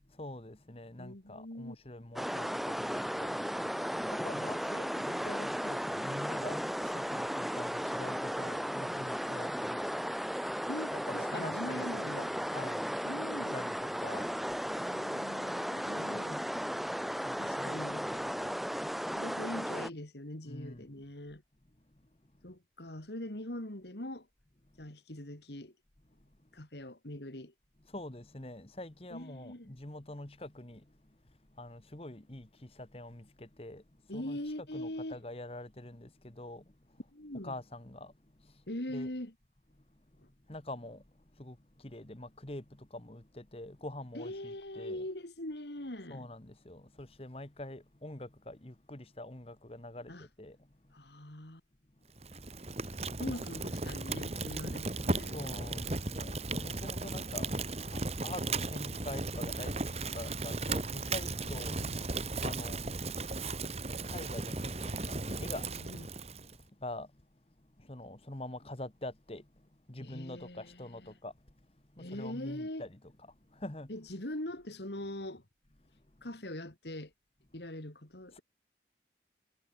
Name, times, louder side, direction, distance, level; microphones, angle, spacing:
voice 1, 0.1-9.9 10.5-10.6 10.9-11.8 12.2-13.0 13.5-14.6 17.0-19.1 20.5-21.0 27.9-31.2 31.5-33.8 34.1-34.4 34.7-37.0 37.4-38.6 38.9-39.1 40.2-45.0 46.1-50.9 52.4-53.4 55.3-61.8 62.4-63.1 63.4-65.7 66.6-67.2 67.6-71.5 71.9-73.0 73.3-73.9, left 1 dB, 35° left, 1.4 m, -46 dB
voice 2, 1.0-1.8 4.3-4.5 10.7-12.3 13.0-13.6 14.7-16.4 17.3-18.1 19.2-21.4 22.4-24.3 24.8-25.7 26.5-27.5 29.1-29.7 34.1-35.2 37.1-37.6 38.7-39.3 44.1-46.3 50.1-50.3 50.9-51.6 53.2-55.4 61.4-62.1 65.6-66.1 70.0-71.2 72.0-72.8 73.9-75.4 76.2-77.1 77.5-78.4, left 1 dB, 70° left, 3.4 m, -42 dB
sound 1, 2.2-19.9, equal, ahead, 0.5 m, -35 dB
Fire, 52.2-66.6, right 3 dB, 35° right, 2.0 m, -36 dB
head